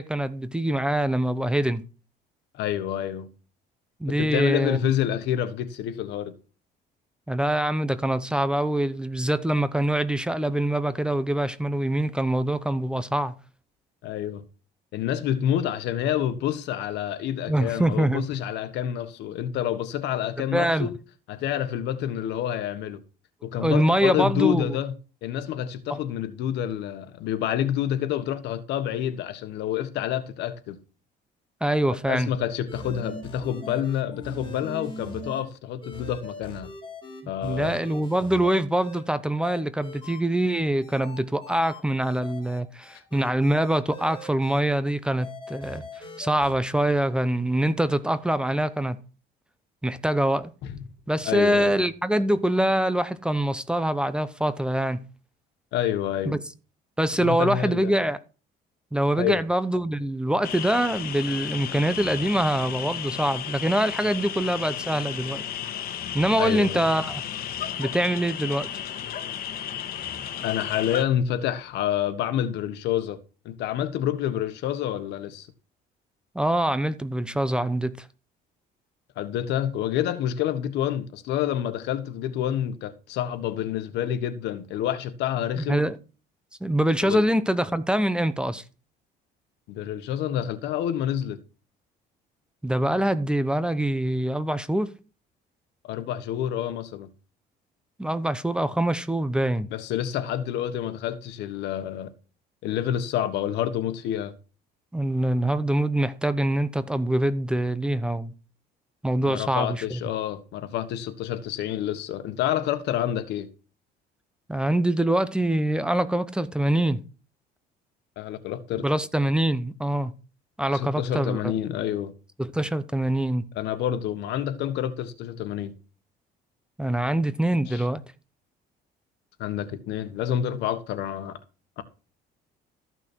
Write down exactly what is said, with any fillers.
كانت بتيجي معاه لما ابقى هيدن ايوه ايوه. كنت دي. بتعمل ايه في الفيز الاخيره في جيت ثلاثة في الهارد؟ لا يا عم ده كانت صعبة أوي، بالذات لما كان يقعد يشقلب المابا كده ويجيبها شمال ويمين، كان الموضوع كان بيبقى صعب. ايوه. الناس بتموت عشان هي بتبص على ايد اكان، ما بتبصش على اكان نفسه. انت لو بصيت على اكان فعلا. نفسه هتعرف الباترن اللي هو هيعمله. وكان برضه المية حوار الدوده برضو. ده، الناس ما كانتش بتاخد من الدوده اللي بيبقى عليك دوده كده وبتروح تحطها بعيد عشان لو وقفت عليها بتتاكتف. أيوة الناس ما فعلا. كانتش بتاخدها، بتاخد بالنا بتاخد بالها وكانت بتقف تحط الدوده في مكانها. ف لا ال- وبرضه الويف برضه بتاعت المايه اللي كانت بتيجي دي كانت بتوقعك من على ال... من على المابا، توقعك في المايه دي كانت آه، صعبة شوية، كان إن أنت تتأقلم عليها كانت محتاجة وقت. بس آه، ايوه الحاجات دي كلها الواحد كان مسترها بعدها بفترة يعني. ايوه ايوه. بس بس لو الواحد انت رجع لو رجع ايوه برضه للوقت ده بالإمكانيات القديمة هيبقى برضه صعب، لكن هو الحاجات دي كلها بقت سهلة دلوقتي. إنما قول لي ايوه. أنت بتعمل إيه دلوقتي؟ انا حاليا فاتح آه، بعمل بريلشازا. انت عملت بروك لبريلشازا ولا لسه؟ اه عملت بالشازة عدتها. عدتها. واجهتك مشكله في جيت واحد؟ اصلا انا لما دخلت في جيت واحد كانت صعبه بالنسبه لي جدا، الوحش بتاعها رخم. هل- بالشازة دي انت دخلتها من امتى اصلا؟ وبريلشازا أنا دخلتها اول ما نزلت. ده بقالها قد ايه؟ بقالها جي اربع شهور. اربع شهور اه مثلا. اربع شهور او خمس شهور باين. بس لسه لحد دلوقتي ما دخلتش ال- الليفل الصعب او الهارد مود فيها. ال- الهارد مود محتاج ان انت تابجريد ليها، وموضوع ما صعب رفعتش شوية. اه ما رفعتش ستاشر تسعين لسه. انت اعلى كاركتر عندك ايه؟ عندي دلوقتي على كاركتر تمانين. اعلى كاركتر بلس تمانين اه. على ستاشر كاركتر تمانين ايوه. ستاشر تمانين. انا برضو، ما عندك كام كاركتر ستاشر تمانين؟ انا عندي اتنين دلوقتي. عندك اتنين، لازم ترفع اكتر.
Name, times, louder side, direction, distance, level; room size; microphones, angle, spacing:
voice 1, 0.0-1.8 4.0-4.9 7.3-13.3 17.5-18.3 20.5-20.9 23.6-24.7 31.6-32.3 37.4-49.0 49.8-50.5 51.1-55.0 56.3-56.4 57.0-58.2 58.9-65.4 66.1-67.2 67.8-68.7 76.3-78.1 85.7-86.0 86.6-88.6 92.6-94.9 98.0-99.7 104.9-108.3 109.0-110.0 114.5-117.0 118.8-120.1 120.6-121.4 122.4-123.4 126.8-128.0, right 1 dB, 5° right, 0.8 m, -24 dB
voice 2, 2.5-3.3 4.1-6.3 14.0-14.4 14.9-20.9 21.3-23.0 23.4-24.9 25.2-30.8 31.9-36.7 37.3-37.8 50.7-50.8 51.2-51.8 55.7-56.3 57.2-57.9 59.1-59.4 66.4-66.8 70.4-73.2 73.4-75.5 79.2-85.8 87.0-87.2 89.7-91.4 95.8-97.1 99.7-102.1 102.6-104.3 109.3-113.5 118.2-118.8 120.7-122.1 123.5-125.7 127.7-127.8 129.4-131.4 131.8-131.9, left 10 dB, 80° left, 1.5 m, -28 dB
sound 1, 32.7-35.4 35.8-39.0 39.4-40.2 40.8-44.6 45.2-46.5, left 1 dB, 25° left, 4.0 m, -41 dB
sound 2, 60.4-71.0, left 9 dB, 60° left, 1.7 m, -34 dB
14.0 x 6.2 x 4.6 m
cardioid pair, 125°, 18 cm